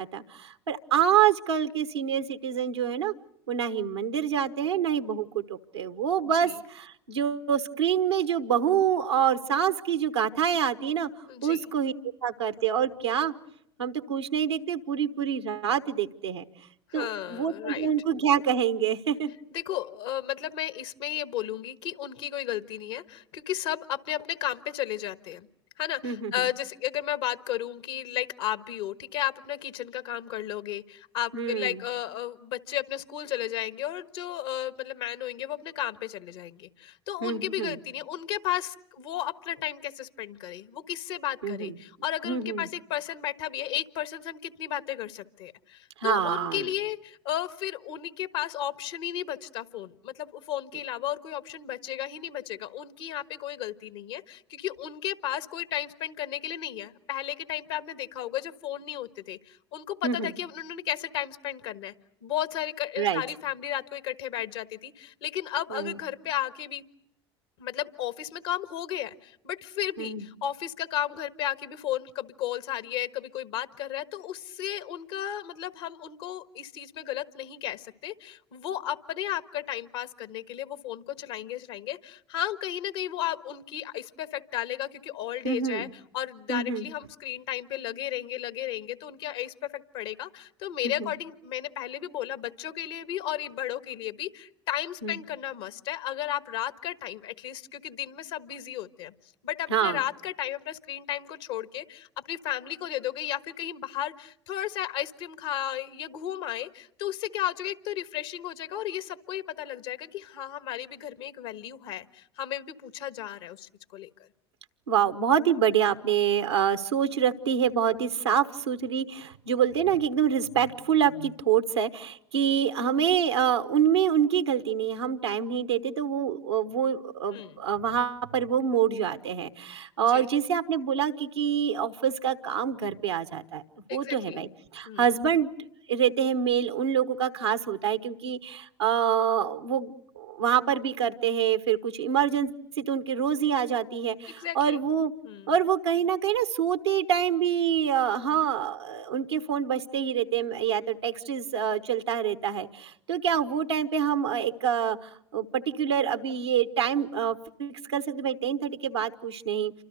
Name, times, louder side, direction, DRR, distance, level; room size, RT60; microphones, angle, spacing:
voice 1, 0.0-3.1 3.5-11.1 11.4-11.9 12.2-13.3 13.8-16.4 16.9-19.3 26.0-26.3 31.3-31.8 37.2-37.8 41.4-41.7 42.2-42.7 46.0-46.7 60.0-60.3 63.0-63.2 65.7-66.0 70.0-70.2 85.4-85.9 86.5-86.9 90.8-91.1 95.0-95.2 99.7-100.0 114.9-133.6 133.9-135.5 135.9-142.5 142.8-145.1 145.5-159.7, right 8 dB, 90° right, 10 dB, 1.1 m, -26 dB
voice 2, 11.3-11.6 16.9-17.9 19.5-25.5 25.8-61.9 62.2-66.8 67.6-85.9 86.1-99.1 99.4-114.1 127.3-127.6 130.0-130.2 133.9-134.4 134.8-135.1 144.3-144.8 145.2-145.5, left 12 dB, 75° left, 11 dB, 1.4 m, -34 dB
29.0 x 25.5 x 6.7 m, 0.74 s
hypercardioid pair, 70°, 14 cm